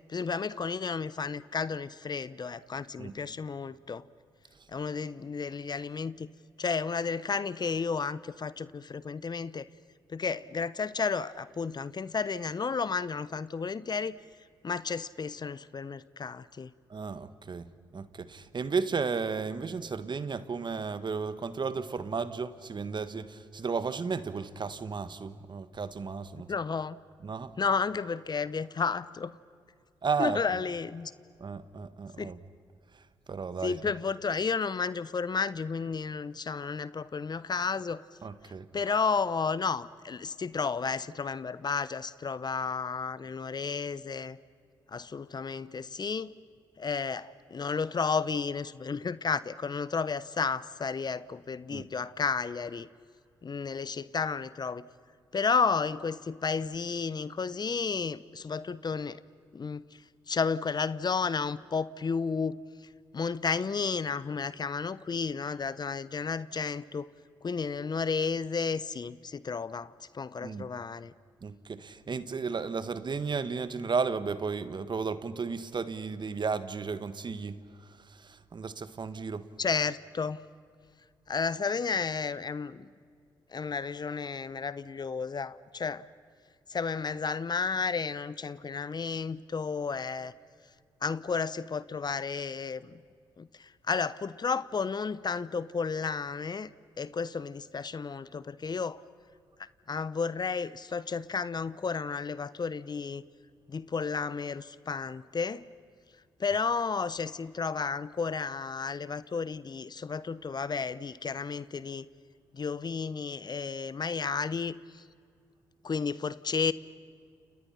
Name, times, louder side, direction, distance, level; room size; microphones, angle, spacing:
voice 1, 0.1-4.0 4.7-6.3 6.6-9.7 10.1-14.2 14.6-16.7 26.5-27.0 27.6-29.4 30.2-31.1 32.2-32.3 33.6-38.0 38.4-44.4 44.9-46.3 46.8-52.9 53.4-54.8 55.3-59.2 59.5-59.8 60.3-62.6 63.1-67.1 67.4-71.1 79.6-80.4 81.3-82.9 83.5-86.1 86.7-90.3 91.0-93.0 93.4-96.7 97.0-99.0 99.9-103.2 103.7-105.6 106.4-112.1 112.5-115.0 115.8-116.7, left 5 dB, 40° left, 0.8 m, -32 dB
voice 2, 16.9-17.7 17.9-26.5 27.2-27.5 30.0-30.4 31.4-32.4 32.9-34.0 38.2-38.7 51.7-51.9 70.4-70.7 71.4-79.5 106.5-106.6, right 5 dB, 45° right, 1.5 m, -34 dB
30.0 x 29.5 x 5.8 m
hypercardioid pair, 45°, 11 cm